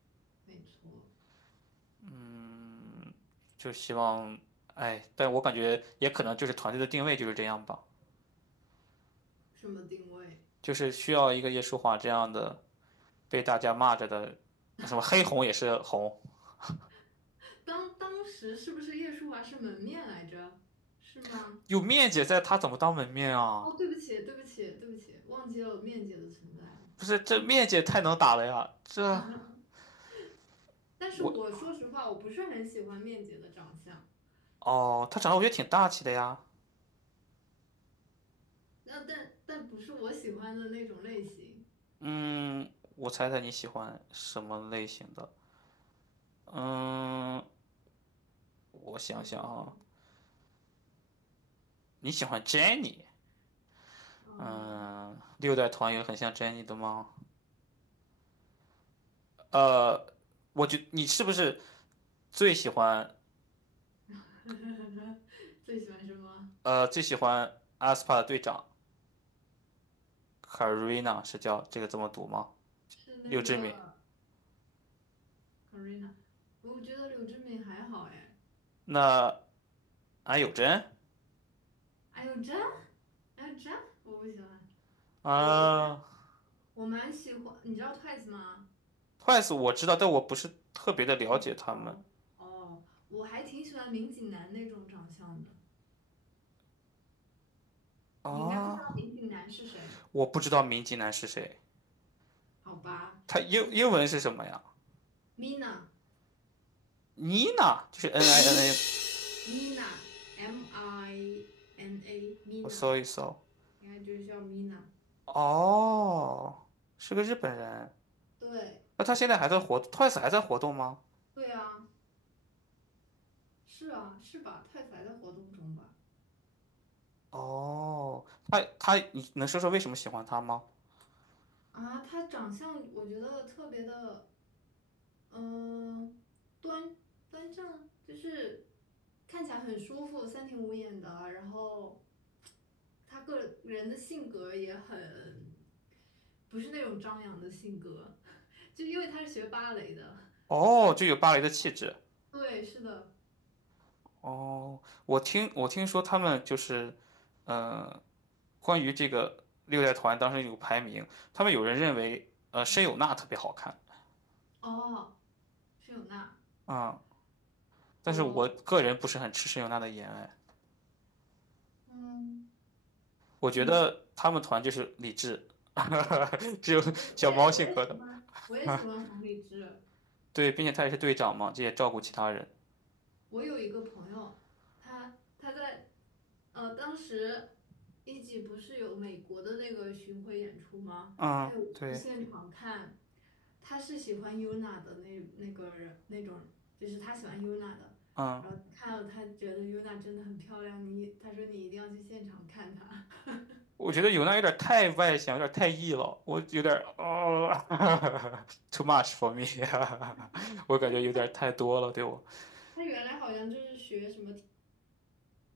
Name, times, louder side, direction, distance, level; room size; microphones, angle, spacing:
voice 1, 0.5-1.1 2.8-3.1 9.5-10.4 14.8-15.0 16.9-17.0 17.4-20.6 21.0-21.6 23.6-26.9 27.3-27.4 29.1-29.6 30.1-30.3 31.0-34.0 38.9-41.6 49.1-49.8 54.2-54.8 64.1-66.5 72.9-73.9 75.7-76.1 76.6-78.3 82.1-82.9 83.4-84.6 85.4-85.9 86.8-88.6 91.3-91.4 91.7-92.0 92.4-95.6 98.3-100.0 102.6-103.8 105.4-105.9 108.3-108.6 109.5-110.0 110.4-111.5 111.8-112.9 113.8-114.9 118.4-118.8 121.4-121.9 123.7-125.9 131.7-134.2 135.3-136.1 136.6-136.9 137.3-138.6 139.3-142.0 143.1-145.7 146.5-150.3 152.3-153.1 162.6-162.8 164.6-165.1 165.8-166.4 168.1-168.5 171.9-172.4 173.6-173.7 176.8-178.2 178.5-179.8 181.9-182.2 183.3-184.3 184.8-185.1 185.4-185.8 186.5-187.5 188.1-191.1 191.4-192.9 193.6-196.5 196.8-197.9 198.4-203.6 203.9-204.1 210.1-210.5 210.8-211.3 212.8-214.4, left 1 dB, 90° right, 2.6 m, -41 dB
voice 2, 2.0-3.0 3.6-4.4 4.8-7.8 10.6-12.6 13.3-14.3 14.8-16.1 16.6-16.8 21.7-23.6 27.0-29.2 31.2-31.3 34.6-36.4 42.0-42.7 43.0-45.3 46.5-47.4 48.8-49.7 52.0-52.9 53.9-54.1 54.4-57.1 59.5-60.0 60.6-61.5 62.3-63.1 66.6-67.5 67.8-68.6 70.5-72.5 73.3-73.7 78.9-79.3 80.3-80.8 85.2-86.0 89.2-90.5 90.8-91.9 98.2-98.8 100.1-101.5 103.3-104.6 107.2-108.7 112.8-113.3 115.3-116.6 117.0-117.9 119.0-121.0 127.3-128.2 128.5-130.6 150.5-151.9 154.2-156.9 157.5-157.9 158.6-159.3 159.7-162.2 162.5-163.7 166.7-167.0 168.1-170.3 173.4-173.9 174.2-175.4 175.8-177.9 178.7-178.8 180.3-182.4 191.2-191.5 191.8-192.0 198.2-198.4 203.8-208.4 208.7-212.7, right 3 dB, 20° right, 0.4 m, -29 dB
sound 1, 108.2-110.5, left 8 dB, 50° left, 0.8 m, -28 dB
5.4 x 4.0 x 4.9 m
head